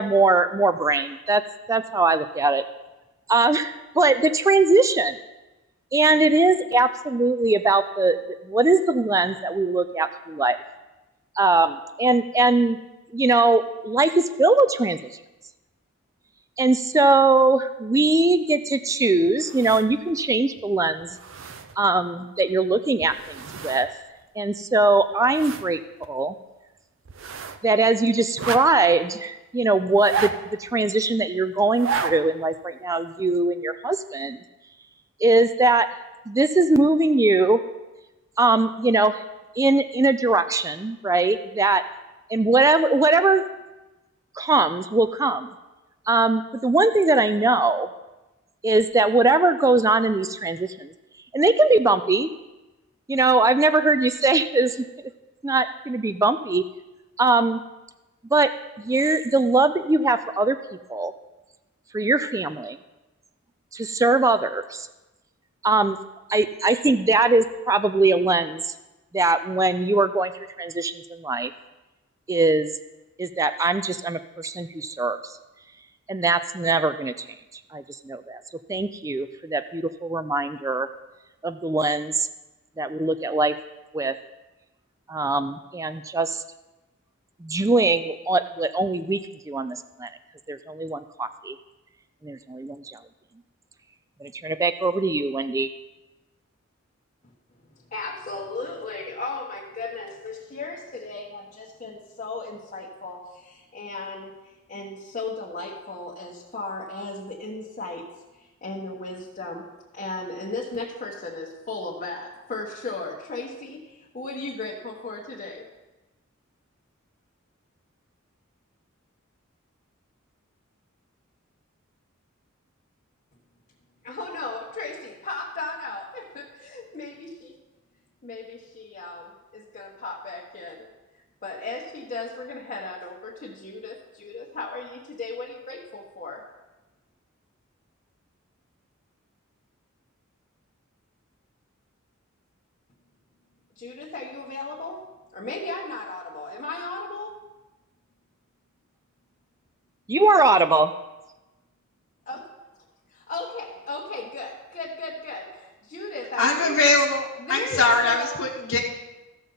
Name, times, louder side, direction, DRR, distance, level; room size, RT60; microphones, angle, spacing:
voice 1, 0.0-1.4 1.7-2.6 3.3-5.2 5.9-8.2 8.4-10.6 11.4-12.8 13.1-15.0 16.6-21.2 21.8-23.9 24.4-25.8 26.1-26.4 27.6-30.3 30.6-34.4 35.2-35.9 36.3-37.6 38.4-39.2 39.6-41.8 42.3-43.4 44.4-45.5 46.1-47.9 48.6-50.9 51.3-52.3 53.1-54.9 55.4-56.6 57.2-57.6 58.3-58.5 58.8-60.6 60.9-61.1 61.9-62.8 63.7-64.9 65.6-66.0 66.3-68.6 69.1-70.3 70.6-71.5 72.3-72.7 73.2-75.2 76.1-77.3 77.7-78.4 78.7-80.9 81.4-82.3 82.8-83.5 83.9-84.1 85.1-86.4 87.4-89.2 89.5-90.1 90.5-91.6 92.2-92.8 94.2-95.7 150.1-150.9, right 3 dB, 15° right, 12 dB, 0.4 m, -21 dB
sound 1, 19.4-20.1 20.6-20.7 21.0-22.0 23.0-23.9 24.2-24.3 24.8-25.7 26.0-26.1 27.1-27.6 28.3-29.0 29.9-30.7 31.6-32.2 32.5-32.6, right 5 dB, 65° right, 0.6 m, -31 dB
voice 2, 97.7-108.1 108.4-109.6 109.9-115.7 124.0-127.6 128.2-130.9 131.4-136.4 143.8-145.0 145.3-147.4 152.3-152.4 153.1-156.8 157.4-158.4, left 3 dB, 35° left, -5 dB, 1.3 m, -35 dB
voice 3, 156.4-158.8, left 3 dB, 85° left, -4 dB, 1.1 m, -21 dB
15.5 x 6.9 x 3.9 m, 1.1 s
head